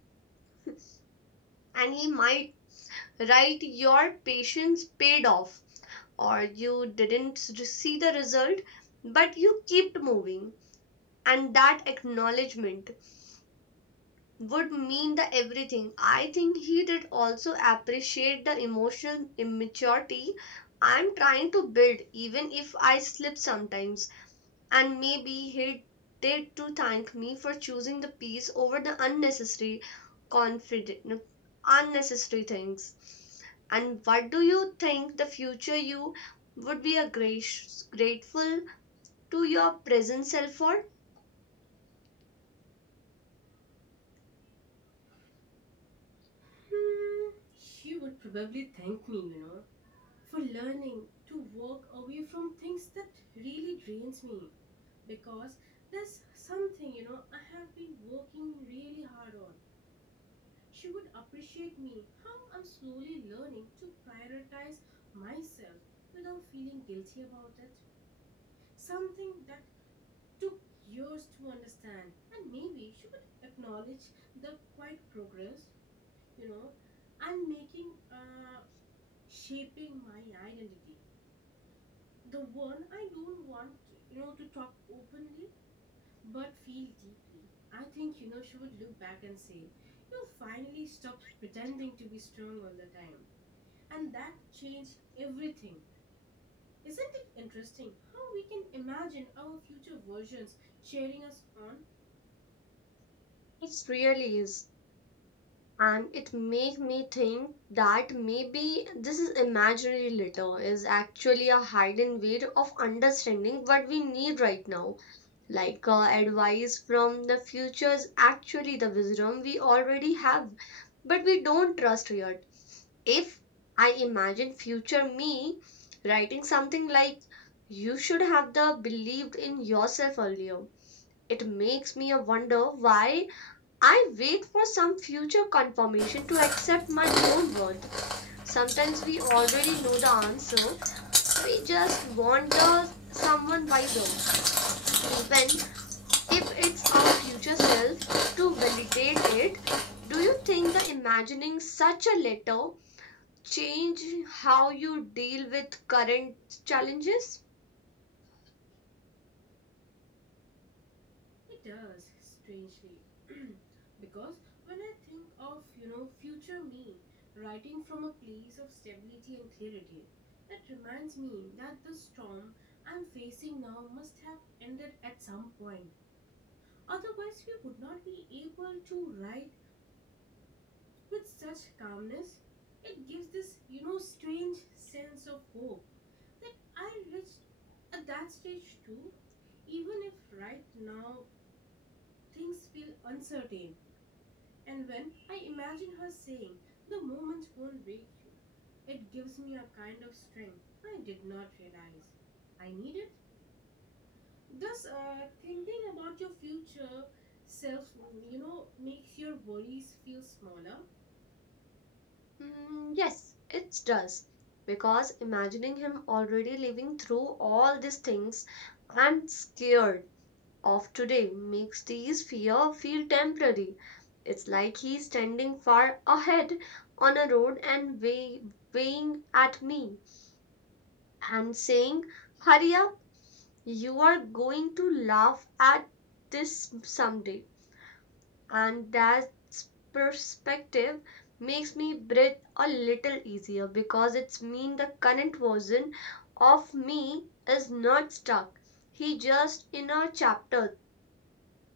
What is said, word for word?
And he might write your patience paid off, or you didn't s- see the result, but you kept moving. And that acknowledgement would mean the everything. I think he did also appreciate the emotional immaturity I'm trying to build, even if I slip sometimes. And maybe he did to thank me for choosing the peace over the unnecessary confident unnecessary things. And what do you think the future you would be a grace, grateful to your present self for? Hmm, she would probably thank me, you know, for learning to walk away from things that really drains me. Because there's something, you know, I have been working really hard on. She would appreciate me how I'm slowly learning to prioritize myself without feeling guilty about it. Something that took years to understand. And maybe she would acknowledge the quiet progress, you know, I'm making, uh, shaping my identity. The one I don't want, you know, to talk openly but feel deeply. I think, you know, she would look back and say, you finally stopped pretending to be strong all the time. And that changed everything. Isn't it interesting how we can imagine our future versions cheering us on? It really is. And it make me think that maybe this is imaginary litter is actually a hidden way of understanding what we need right now, like uh, advice from the future is actually the wisdom we already have but we don't trust yet. If I imagine future me writing something like you should have the believed in yourself earlier, it makes me a wonder why I wait for some future confirmation to accept my own worth. Sometimes we already know the answer, we just want the someone wiser, even if it's our future self, to validate it. Do you think that imagining such a letter change how you deal with current challenges? It does, strangely. Because when I think of, you know, future me writing from a place of stability and clarity, it reminds me that the storm I'm facing now must have ended at some point. Otherwise, we would not be able to write with such calmness. It gives this, you know, strange sense of hope that I reached at that stage too, even if right now things feel uncertain. And when I imagine her saying, the moment won't break you, it gives me a kind of strength I did not realize I needed. Does uh, thinking about your future self, you know, makes your worries feel smaller? Mm, yes, it does. Because imagining him already living through all these things I'm scared of today makes these fear feel temporary. It's like he's standing far ahead on a road and weigh, weighing at me and saying, hurry up, you are going to laugh at this someday. And that perspective makes me breathe a little easier because it's mean the current version of me is not stuck. He just in a chapter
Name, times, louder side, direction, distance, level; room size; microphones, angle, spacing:
voice 1, 1.7-2.4 2.9-5.5 5.9-10.5 11.2-12.8 14.4-24.2 24.7-25.8 26.2-30.0 30.3-31.2 31.6-32.9 33.4-38.6 39.3-40.8 103.7-104.6 105.8-115.2 115.5-122.4 123.1-123.3 123.8-125.5 126.0-127.4 127.7-130.7 131.4-133.5 133.8-137.8 138.2-141.0 141.4-144.2 145.1-145.8 146.3-147.9 148.4-149.5 150.0-152.7 153.0-153.1 153.4-156.3 156.7-157.4 212.4-213.1 213.5-213.6 213.9-214.2 214.7-220.0 220.6-224.0 224.3-230.0 231.2-232.9 233.7-235.8 236.3-237.4 237.8-237.9 238.5-239.3 239.5-239.6 239.9-247.2 247.5-248.4 249.0-250.7, left 4 dB, 85° left, 0.5 m, -27 dB
voice 2, 46.4-54.5 55.1-59.6 60.7-65.8 66.1-67.7 68.8-69.6 70.4-75.7 76.4-76.7 77.2-78.6 79.3-81.0 82.2-85.5 86.2-93.2 93.9-95.8 96.8-101.8 161.5-163.0 163.3-163.6 164.0-167.0 167.4-170.1 170.5-175.9 176.9-179.5 181.1-182.4 182.8-185.8 186.4-187.4 187.9-189.2 189.7-191.3 192.3-193.7 194.7-196.6 196.9-198.4 198.9-200.6 200.8-202.0 202.6-203.1 204.5-207.1 207.5-210.9, right 2 dB, 65° right, 0.6 m, -44 dB
Chewing mastication, 136.0-150.9, left 1 dB, ahead, 0.5 m, -30 dB
2.3 x 2.1 x 2.6 m
head